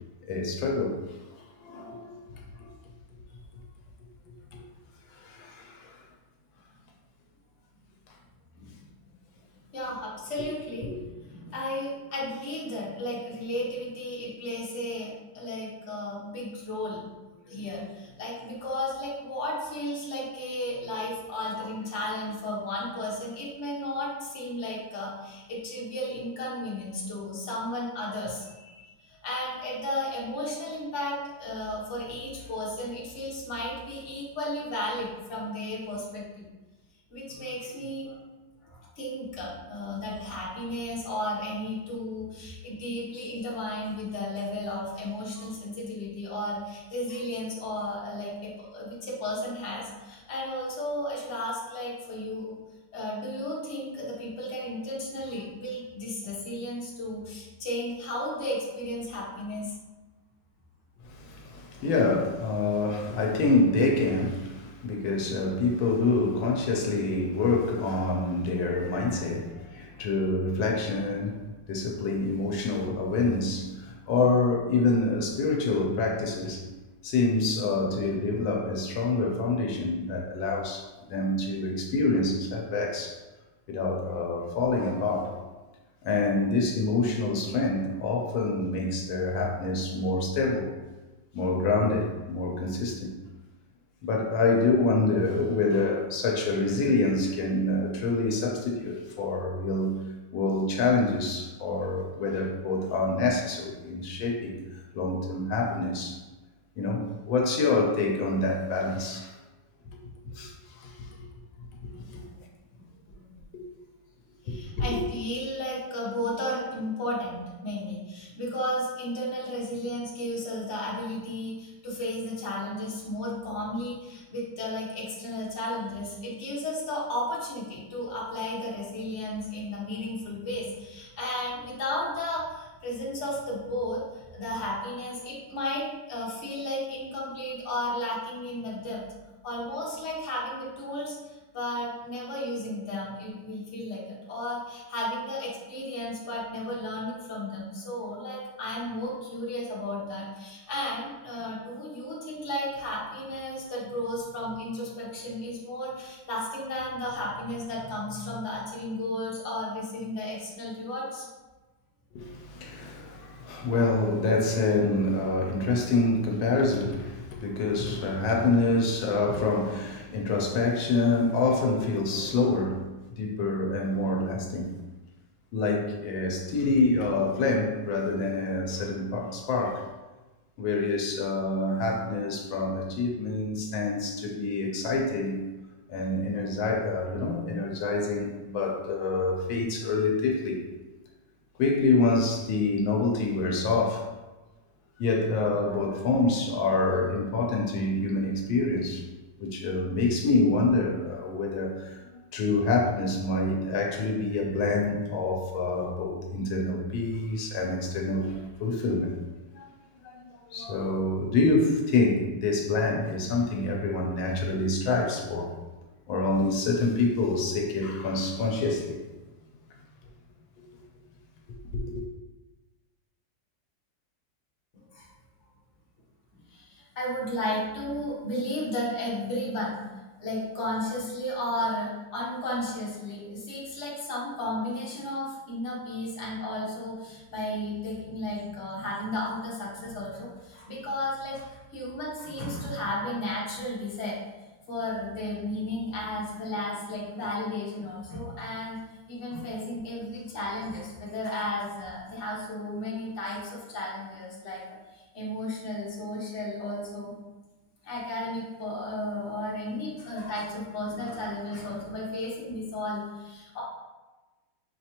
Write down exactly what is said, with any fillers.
a struggle. Yeah, absolutely. I I believe that like relativity it plays a like a big role here, like because like what feels like a life altering challenge for one person, it may not seem like a, a trivial inconvenience to someone others, and at the emotional impact uh, for each person it feels might be equally valid from their perspective, which makes me think uh, that happiness or any two it deeply intertwined with the level of emotional sensitivity or resilience or uh, like a, p- which a person has. And also I should ask like for you, uh, do you think the people can intentionally build this resilience to change how they experience happiness? Yeah, uh, I think they can because uh, people who consciously work on their mindset through reflection, discipline, emotional awareness, or even uh, spiritual practices seems uh, to develop a stronger foundation that allows them to experience setbacks without uh, falling apart. And this emotional strength often makes their happiness more stable, more grounded, more consistent. But I do wonder whether such a resilience can uh, truly substitute for real world challenges or whether both are necessary in shaping long term happiness. You know, what's your take on that balance? I feel like uh, both are important mainly because internal resilience gives us the ability to face the challenges more calmly with uh, like external challenges. It gives us the opportunity to apply the resilience in the meaningful ways, and without the presence of the both, the happiness it might uh, feel like incomplete or lacking in the depth, almost like having the tools but never using them, it will feel like that, or having the experience but never learning from them. So like I am more curious about that. And uh, do you think like happiness that grows from introspection is more lasting than the happiness that comes from the achieving goals or receiving the external rewards? Well, that's an uh, interesting comparison because uh, happiness uh, from introspection often feels slower, deeper, and more lasting, like a steady uh, flame rather than a sudden pa- spark. Whereas uh, happiness from achievement tends to be exciting and energi- uh, you know, energizing, but uh, fades relatively quickly once the novelty wears off. Yet uh, both forms are important to human experience, which uh, makes me wonder uh, whether true happiness might actually be a blend of uh, both internal peace and external fulfillment. So, do you think this blend is something everyone naturally strives for, or only certain people seek it cons- consciously? I would like to believe that everyone, like consciously or unconsciously, seeks like some combination of inner peace and also by taking like uh, having the outer success also, because like human seems to have a natural desire for their meaning as well as like validation also, and even facing every challenges, whether as uh, they have so many types of challenges like emotional, social, also academic per- uh, or any uh, types of personal challenges also. By facing this all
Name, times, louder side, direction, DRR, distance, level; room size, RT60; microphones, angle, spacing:
voice 1, 0.3-2.7 4.5-4.6 5.1-6.0 10.8-11.0 61.1-76.7 77.0-83.2 83.7-85.5 86.0-90.7 91.3-93.1 94.0-100.0 100.3-106.2 106.8-109.3 110.3-111.2 111.8-112.2 113.5-113.6 114.5-115.0 162.1-172.9 173.2-174.7 175.5-179.8 180.6-185.4 185.9-190.6 191.6-194.0 195.0-199.0 199.4-202.0 202.3-209.1 209.5-209.7 210.0-215.5 216.1-219.0 221.7-222.0, left 3 dB, 85° left, 1 dB, 1.5 m, -27 dB
voice 2, 9.5-17.0 17.3-36.5 37.1-38.2 38.6-52.6 52.9-59.7 111.9-112.4 113.2-113.3 114.4-139.0 139.4-161.3 224.9-225.1 226.5-229.8 230.2-244.2 244.7-248.8 249.1-254.6 254.9-257.1 257.8-263.6, left 1 dB, 40° left, -5 dB, 1.3 m, -34 dB
5.5 x 3.2 x 2.9 m, 1.2 s
omnidirectional pair, 2.1 m